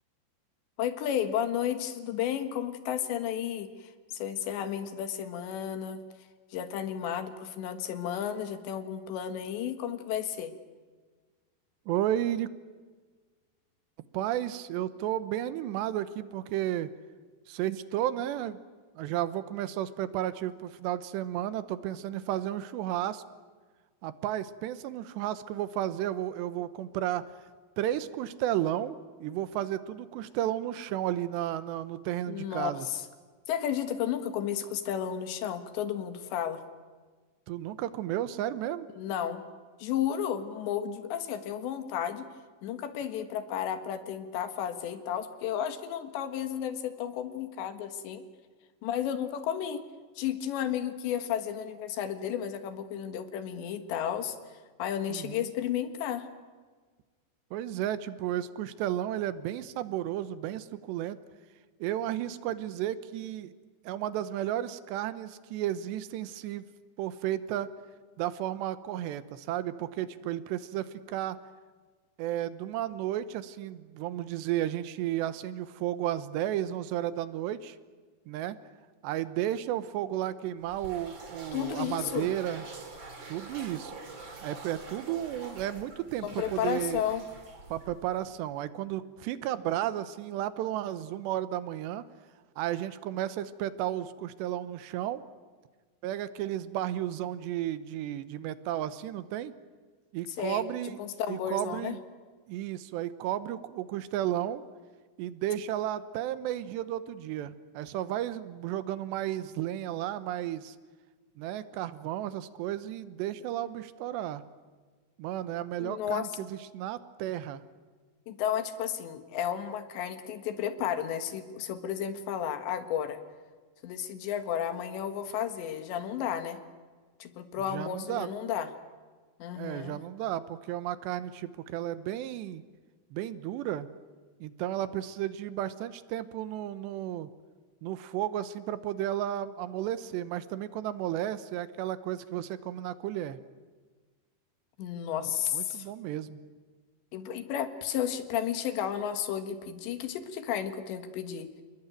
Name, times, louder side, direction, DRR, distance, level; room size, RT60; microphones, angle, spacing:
voice 1, 0.8-6.0 6.5-10.6 32.3-33.0 33.5-36.6 39.0-39.4 39.8-42.3 42.6-48.2 48.8-49.8 50.2-54.4 54.8-56.3 81.5-82.3 86.2-87.2 100.4-102.0 115.8-116.3 118.3-123.2 123.8-126.6 127.2-128.7 129.4-130.0 144.8-145.9 147.1-151.5, left 9 dB, 80° left, 9 dB, 3.8 m, -33 dB
voice 2, 11.9-12.5 14.1-16.9 17.5-18.6 19.0-23.2 24.0-27.3 27.8-32.9 37.5-38.9 55.1-55.5 57.5-61.2 61.8-63.5 63.8-66.7 67.0-67.7 68.2-71.4 72.2-77.8 78.3-78.6 79.0-82.6 83.3-83.9 84.4-87.1 87.7-92.0 92.6-95.2 96.0-99.5 100.1-101.0 101.3-102.0 102.5-104.6 105.2-110.8 111.4-114.4 115.2-117.6 127.7-128.3 129.6-132.6 133.1-133.9 134.4-137.3 137.8-143.4 145.5-146.4, right 12 dB, 80° right, 13 dB, 3.1 m, -33 dB
sound 1, 80.6-88.3, right 3 dB, 30° right, 3.2 m, -45 dB
29.0 x 20.0 x 9.1 m, 1.4 s
omnidirectional pair, 5.0 m